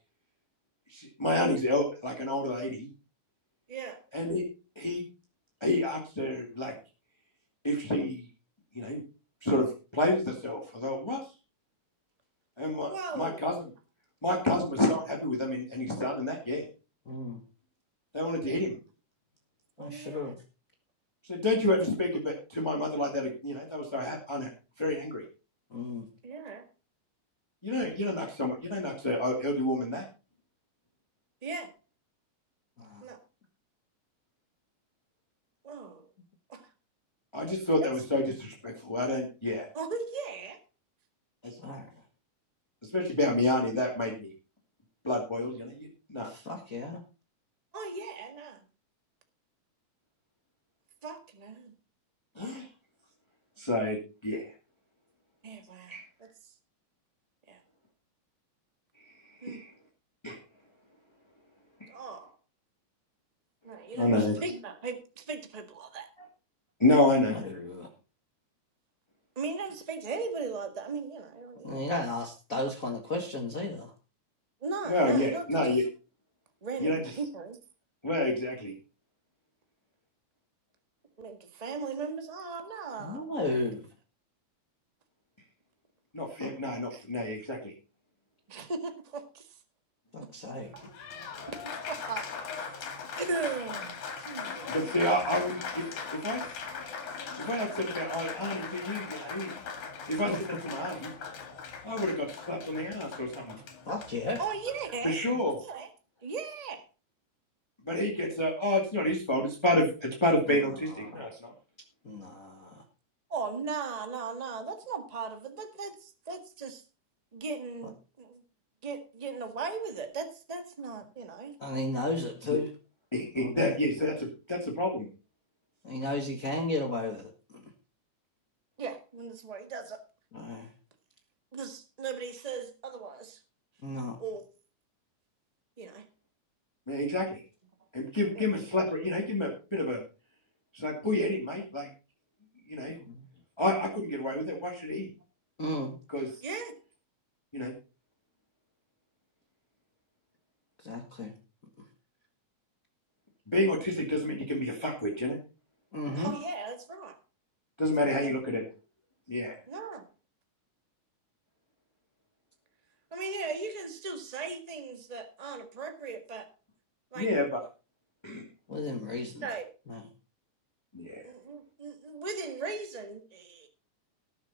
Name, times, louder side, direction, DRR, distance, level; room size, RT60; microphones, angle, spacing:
voice 1, 0.9-2.9 4.1-4.4 4.8-5.0 5.6-6.7 7.6-8.2 8.7-9.0 9.4-11.2 12.6-12.9 13.2-13.6 14.2-16.7 18.1-18.7 21.3-24.5 24.8-25.2 27.6-30.1 37.3-39.7 41.4-41.5 42.9-44.3 45.0-46.3 52.4-52.7 53.6-54.0 54.2-54.5 55.9-56.0 59.4-59.7 60.2-60.4 63.9-64.4 66.8-67.4 74.9-75.8 76.8-77.0 78.0-78.7 86.1-87.7 94.7-96.6 97.4-99.5 100.1-100.3 100.6-101.1 101.8-103.5 105.0-105.6 107.9-111.5 122.5-122.6 123.1-125.1 136.9-137.4 137.9-140.0 140.7-141.9 142.7-143.0 143.6-145.1 146.1-146.3 147.5-147.7 153.5-155.4 157.8-158.6 159.3-159.5 167.1-167.6 168.2-168.4 170.9-171.2, left 1 dB, 10° left, -1 dB, 2.0 m, -29 dB
voice 2, 3.7-4.0 12.8-13.5 18.4-18.6 19.8-20.4 26.2-26.6 31.4-31.7 33.0-33.2 35.6-36.0 36.5-36.7 37.8-37.9 39.7-40.6 47.7-48.6 51.0-51.7 55.4-56.3 57.5-57.6 59.4-59.6 61.9-62.4 63.6-64.1 64.4-66.1 69.3-71.9 72.6-72.7 74.6-75.8 76.6-77.6 81.2-83.2 86.9-87.0 88.5-89.6 90.7-90.8 91.6-92.3 92.5-92.8 93.2-94.7 104.4-105.2 105.6-105.9 106.2-106.8 108.1-108.2 113.3-116.8 117.3-118.4 118.8-121.5 128.8-130.0 131.5-133.4 134.2-134.4 135.8-136.1 138.3-138.4 146.4-146.7 156.1-157.2 158.0-158.5 159.7-160.0 163.1-166.5 167.1-167.3 169.4-169.7 171.2-173.7, right 4 dB, 20° right, 7 dB, 1.2 m, -38 dB
voice 3, 17.1-17.4 19.8-20.4 25.7-26.1 32.8-33.0 41.6-41.9 46.2-47.0 67.3-67.9 71.6-73.9 83.0-83.9 86.4-86.5 90.1-90.9 100.3-100.4 103.9-104.4 110.5-110.7 111.0-111.2 112.0-112.8 117.8-117.9 121.6-122.7 123.3-123.8 125.8-127.6 130.3-130.7 133.8-134.2 143.0-143.2 145.6-146.0 150.8-151.3 155.9-156.4 168.7-169.5 169.9-170.0, left 2 dB, 35° left, 2 dB, 1.5 m, -34 dB
Applause, 90.6-105.3, left 5 dB, 85° left, 3.8 m, -40 dB
18.0 x 7.2 x 4.2 m, 0.33 s
omnidirectional pair, 3.4 m